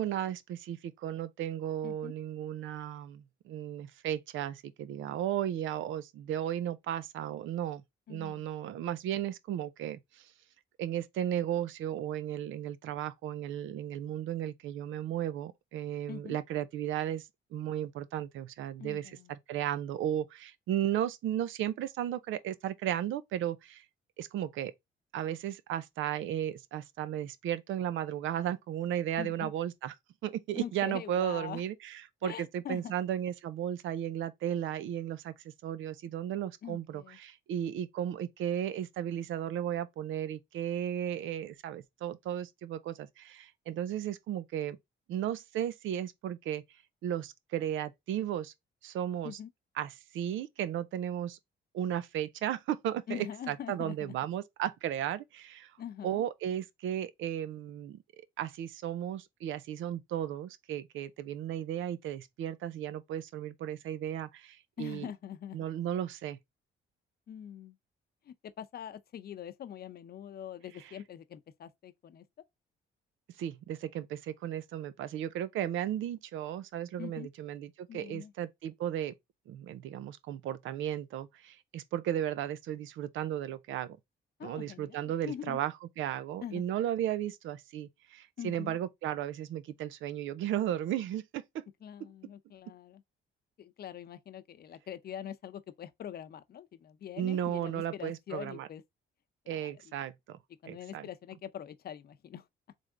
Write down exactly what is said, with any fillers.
Nada específico, no tengo Ujú. ninguna, mm, fecha así que diga: "Hoy, a os de hoy no pasa", o no, Ujú. no, no, más bien es como que en este negocio o en el en el trabajo, en el en el mundo en el que yo me muevo, em, Ujú. la creatividad es muy importante, o sea, debes Ujú. estar creando, o no s no siempre estando cre estar creando, pero es como que a veces hasta, eh, hasta me despierto en la madrugada con una idea de una Ujú. bolsa y ya no Okey, puedo guau. dormir porque estoy pensando en esa bolsa y en la tela y en los accesorios y dónde los compro Okey. y y cómo y qué estabilizador le voy a poner y qué, eh, ¿sabes? To todo ese tipo de cosas. Entonces, es como que no sé si es porque los creativos somos Ujú. así, que no tenemos una fecha exacta donde vamos a crear, Ajá. o es que, em, así somos y así son todos, que que te viene una idea y te despiertas y ya no puedes dormir por esa idea y no no lo sé. Mm, ¿te pasa seguido eso, muy a menudo, desde siempre, desde que empezaste con esto? Sí, desde que empecé con esto me pasa. Yo creo que me han dicho, ¿sabes lo que me han Ujú, dicho? Me han dicho que dime. este tipo de, mm, digamos, comportamiento es porque de verdad estoy disfrutando de lo que hago, ¿no? Oh, genial. Disfrutando del trabajo que hago, y no lo había visto así. Sin Ujú. embargo, claro, a veces me quita el sueño y yo quiero dormir. Claro, claro. Sí, claro, imagino que la creatividad no es algo que puedes programar, ¿no? Sino viene, No, viene la no la puedes inspiración y, programar. pues, claro, y Exacto, y cuando viene la inspiración hay exacto. que aprovechar, imagino.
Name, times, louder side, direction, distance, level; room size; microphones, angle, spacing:
voice 1, 0.0-7.8 8.1-10.3 10.8-23.8 24.2-24.7 25.1-29.9 30.2-44.8 45.1-46.6 47.0-48.5 48.8-49.4 49.8-51.4 51.7-55.7 56.0-58.0 58.4-65.1 65.5-66.4 73.4-79.1 79.5-84.0 84.4-91.7 97.2-98.7 99.5-100.4 100.7-101.1, right 11 dB, 80° right, 0.5 m, -35 dB
voice 2, 8.1-8.5 16.1-16.4 18.8-19.4 29.2-29.5 30.5-31.6 32.2-32.9 36.6-37.2 49.2-49.5 53.1-54.1 55.8-56.2 64.8-65.7 67.3-67.8 68.2-72.2 77.0-77.3 77.9-78.3 84.4-85.6 86.4-86.7 88.4-88.8 91.8-93.0 93.6-98.8 99.4-99.9 100.6-102.4, left 9 dB, 50° left, 0.6 m, -43 dB
3.6 x 3.4 x 3.7 m
cardioid pair, 90°, 20 cm